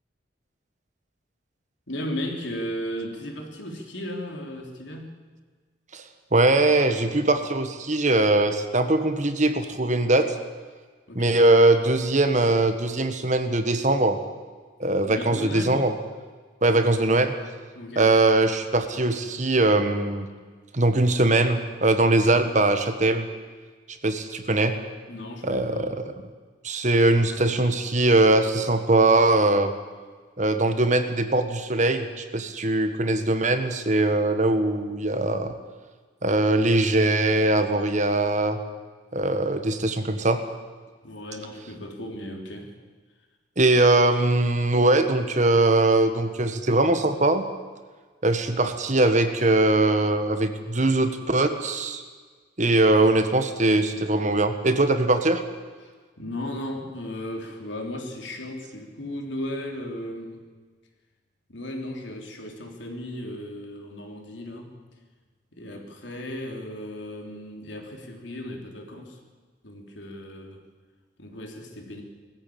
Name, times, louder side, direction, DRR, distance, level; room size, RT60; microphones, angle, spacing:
voice 1, 1.9-5.1 11.1-11.4 15.0-15.8 17.7-18.1 25.1-25.9 41.0-42.7 55.8-60.4 61.5-64.8 65.5-69.2 69.6-70.6 71.2-72.0, left 1 dB, 80° left, 2 dB, 3.6 m, -35 dB
voice 2, 6.3-10.3 11.1-14.2 14.8-15.9 16.6-17.3 17.9-20.3 20.7-23.3 24.0-24.7 25.4-26.1 26.6-29.7 30.4-35.5 36.2-38.6 39.1-40.4 43.6-47.4 48.2-52.0 52.6-55.4, right 2 dB, 40° right, 8 dB, 1.6 m, -21 dB
21.0 x 14.5 x 8.7 m, 1.4 s
head